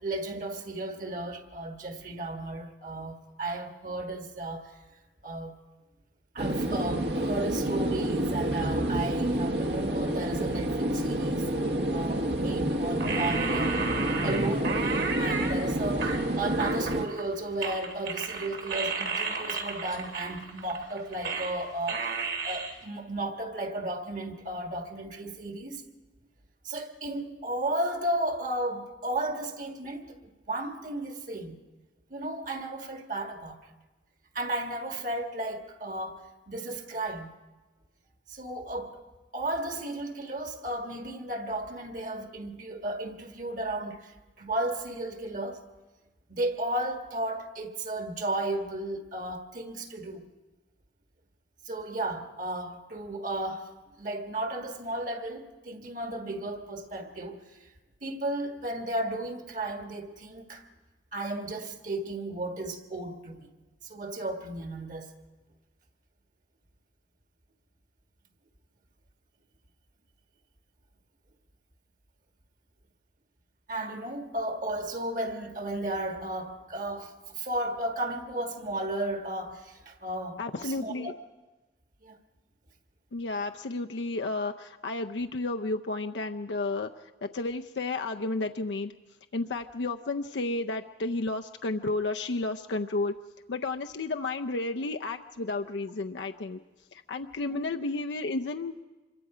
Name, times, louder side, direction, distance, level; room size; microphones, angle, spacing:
voice 1, 0.0-4.7 5.2-5.5 6.3-13.8 14.2-22.1 22.4-25.8 26.6-30.2 30.5-31.5 32.1-33.7 34.3-37.3 38.3-39.0 39.3-45.7 46.3-50.3 51.6-53.7 54.0-57.7 58.0-60.6 61.1-63.5 63.8-65.1 73.7-81.1 82.0-82.2 97.5-97.7, right 1 dB, 50° right, 1.7 m, -34 dB
sound 1, 6.4-17.0, right 1 dB, 70° right, 1.4 m, -29 dB
sound 2, 13.0-15.5 16.0-17.3 17.6-21.6 21.9-22.7, right 4 dB, 85° right, 2.8 m, -33 dB
voice 2, 80.4-81.1 83.1-86.9 87.2-88.9 89.3-93.1 93.5-96.6 96.9-98.7, left 3 dB, 85° left, 0.6 m, -32 dB
26.0 x 23.0 x 5.0 m
head